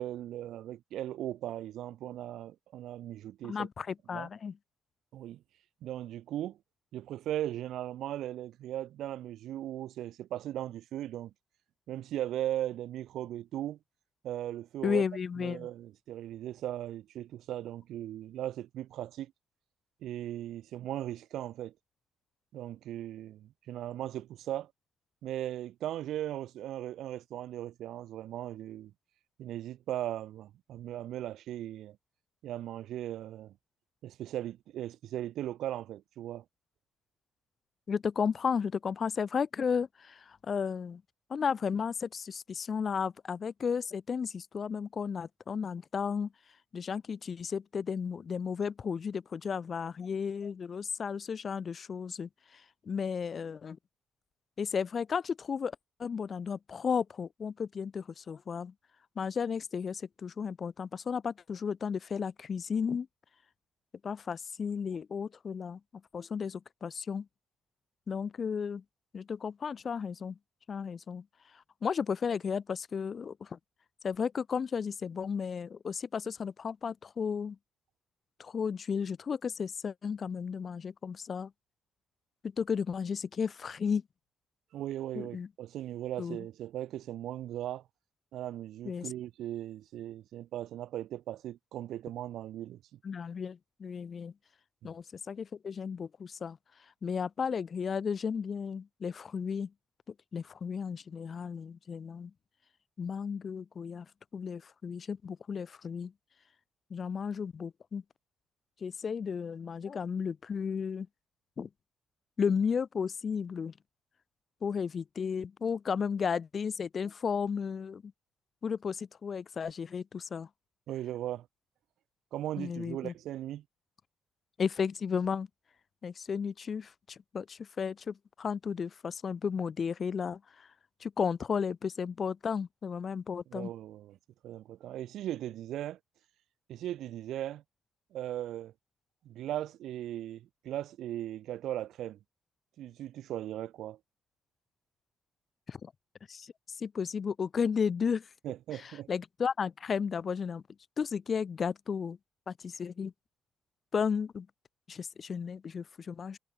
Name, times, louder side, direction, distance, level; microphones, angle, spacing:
voice 1, 0.0-3.7 4.1-4.3 5.1-5.4 5.8-6.6 6.9-11.3 11.9-13.8 14.2-15.0 15.4-19.3 20.0-21.7 22.5-24.7 25.2-28.9 29.4-32.0 32.4-33.5 34.0-36.4 84.7-87.8 88.3-93.0 94.8-94.9 120.9-121.5 122.3-123.6 133.5-134.2 134.4-136.0 136.7-137.6 138.1-138.7 139.2-142.2 142.8-144.0 148.4-149.1, right 12 dB, 80° right, 7.9 m, -38 dB
voice 2, 3.4-4.6 14.8-15.7 37.9-41.0 41.3-46.3 46.7-53.8 54.6-58.7 59.1-63.1 64.0-65.8 66.1-67.3 68.1-68.8 69.1-70.4 70.7-71.2 71.5-73.6 74.0-77.6 78.4-81.5 82.4-84.0 85.1-85.5 86.2-86.4 88.8-89.1 93.0-94.3 94.8-96.6 97.0-99.7 100.3-102.3 103.0-104.0 104.3-106.1 106.9-108.0 108.8-111.1 111.6-111.7 112.4-113.7 114.6-118.1 118.6-120.5 122.6-123.1 124.6-125.5 126.0-130.7 131.0-133.7 145.7-145.9 146.3-146.5 146.8-148.3 148.7-150.6 151.0-152.2 152.5-153.1 153.9-154.5 154.9-156.4, left 6 dB, 45° left, 5.1 m, -34 dB
cardioid pair, 90°, 0 cm